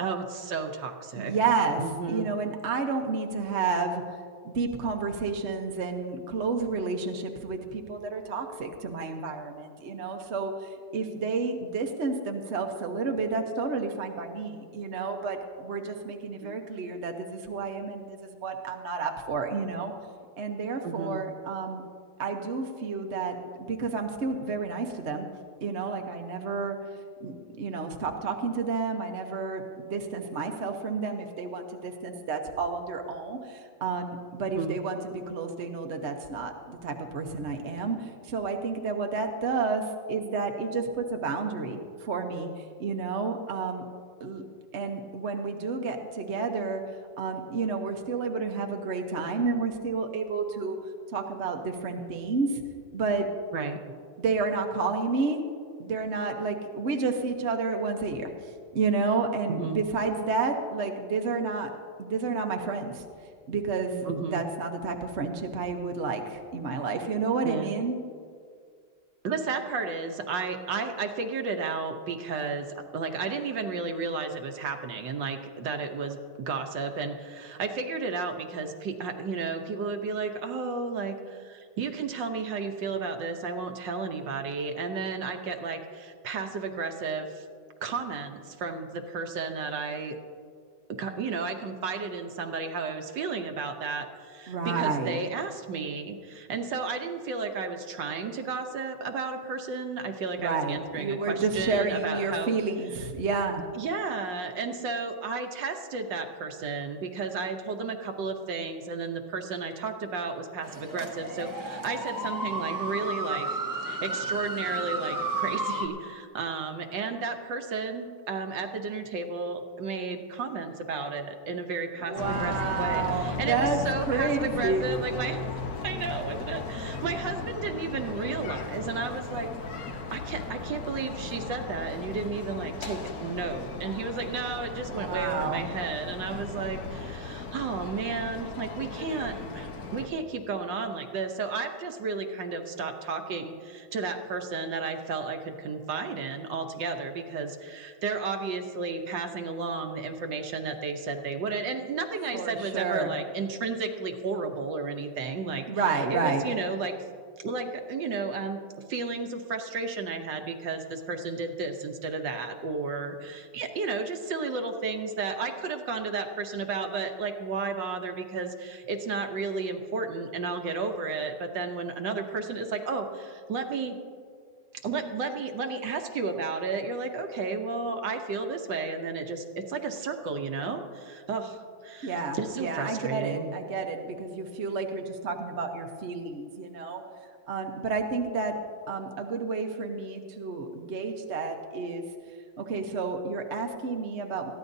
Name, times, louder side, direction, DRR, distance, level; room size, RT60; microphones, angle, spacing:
voice 1, 0.0-1.3 1.8-2.3 16.4-16.5 20.8-21.2 34.5-34.8 53.5-53.8 59.5-59.8 64.0-64.4 67.4-67.7 69.2-72.7 72.9-87.4 87.8-90.2 90.9-102.6 103.7-113.5 113.8-125.4 125.8-129.5 130.1-156.9 157.4-158.6 158.9-174.0 174.8-183.5, right 4 dB, 65° right, 5 dB, 1.5 m, -33 dB
voice 2, 1.2-1.8 2.1-4.0 4.4-19.9 20.4-21.8 22.2-25.3 25.6-26.8 27.2-42.5 42.8-43.8 44.2-44.4 44.7-46.8 47.2-50.8 51.1-52.6 52.9-53.3 54.2-55.4 55.8-58.3 58.7-61.7 62.0-63.0 63.5-68.0 94.5-95.2 100.4-103.6 122.0-123.8 124.1-124.9 134.8-135.6 152.3-153.1 155.7-156.4 182.0-187.0 187.5-188.6 188.9-192.0 192.6-194.5, right 4 dB, 50° right, 3 dB, 0.9 m, -30 dB
sound 1, 110.6-115.9, right 2 dB, 20° right, 0.5 m, -32 dB
sound 2, 122.1-140.1, left 4 dB, 55° left, 1.3 m, -36 dB
21.0 x 14.5 x 2.7 m, 2.2 s
omnidirectional pair, 2.2 m